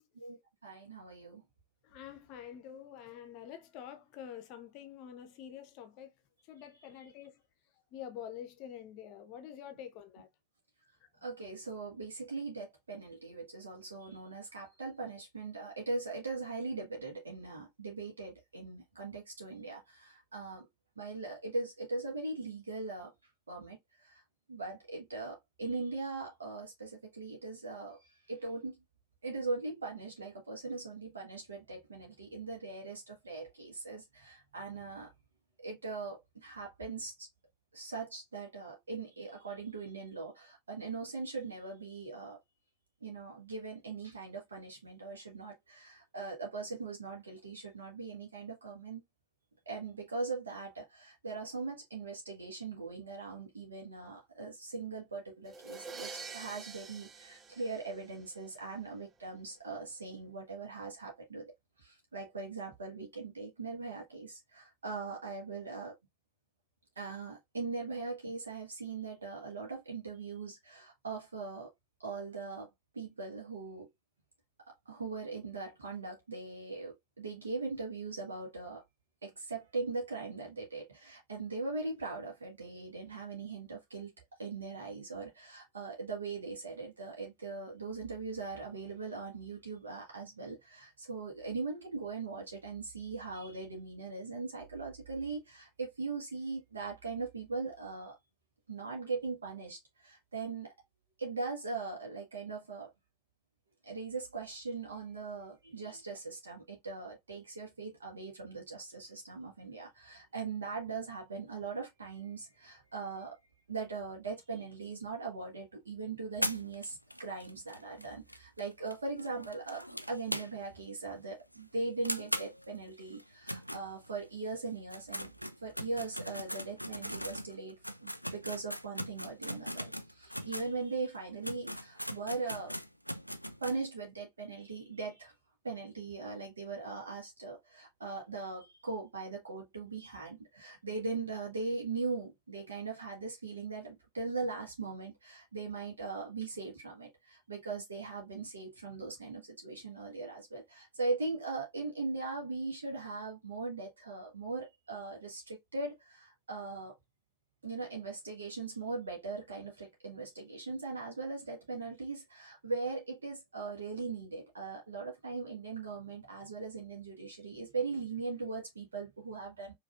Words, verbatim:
Fine, how are you? I'm fine too, and uh, let's talk uh, something on a serious topic. Should death penalties be abolished in India? What is your take on that? Okay, so basically, death penalty, which is also known as capital punishment, uh, it is it is highly debated in uh, debated in context to India. Um while uh, it is it is a very legal uh, permit, but it uh, in India uh, specifically, it is uh, it only it is only punished like a person is only punished with death penalty in the rarest of rare cases, and uh, it uh, happens such that uh, in according to Indian law, an innocent should never be uh, you know given any kind of punishment, or should not uh, a person who is not guilty should not be any kind of government. And because of that, there are so much investigation going around, even uh, a single particular case which has very clear evidences and uh, victims uh, saying whatever has happened to them. Like, for example, we can take Nirbhaya case. uh, I will uh, uh, in Nirbhaya case, I have seen that uh, a lot of interviews of uh, all the people who uh, who were in that conduct, they they gave interviews about uh, accepting the crime that they did, and they were very proud of it. They didn't have any hint of guilt in their eyes, or uh, the way they said it. The, it the those interviews are available on YouTube uh, as well, so anyone can go and watch it and see how their demeanor is. And psychologically, if you see that kind of people uh, not getting punished, then it does uh, like kind of uh, raises question on the justice system. It uh, takes your faith away from the justice system of India, and that does happen a lot of times. Uh, that uh, death penalty is not awarded to even to the heinous crimes that are done. Like, uh, for example, uh, again, Nirbhaya case, uh, the, they didn't get death penalty uh, for years and years, and for years uh, the death penalty was delayed because of one thing or the another. Even when they finally were uh, punished with death penalty death penalty, uh, like they were uh, asked uh, uh, the co by the court to be hanged, they didn't uh, they knew, they kind of had this feeling that till the last moment they might uh, be saved from it, because they have been saved from those kind of situation earlier as well. So I think uh, in India we should have more death uh, more uh, restricted uh, you know investigations, more better kind of like investigations, and as well as death penalties where it is uh, really needed. A lot of time Indian government as well as Indian judiciary is very lenient towards people who have done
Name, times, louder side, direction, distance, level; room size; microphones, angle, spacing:
voice 1, 0.1-1.4 11.2-20.7 21.0-23.1 23.5-24.1 24.5-28.7 29.2-35.1 35.6-37.3 37.7-42.4 43.0-49.0 49.7-61.4 61.8-65.9 67.0-71.7 72.0-72.7 72.9-73.9 74.9-78.8 79.2-84.1 84.4-98.1 98.7-100.7 101.2-102.9 103.8-113.4 113.7-125.3 125.6-132.7 133.6-135.3 135.6-156.9 157.6-169.7, right 3 dB, 70° right, 1.1 m, -40 dB
voice 2, 1.8-6.1 6.5-7.4 7.9-10.3, left 9 dB, 45° left, 0.6 m, -47 dB
sound 1, 55.5-58.4, right 4 dB, 20° right, 0.5 m, -46 dB
sound 2, 116.4-120.8 121.1-121.2 121.5-121.6 122.0-124.4 124.8-130.7 131.1-131.2 131.4-133.8, equal, 90° left, 0.3 m, -40 dB
4.8 x 2.6 x 2.4 m
figure-of-eight pair, 90°, 0 cm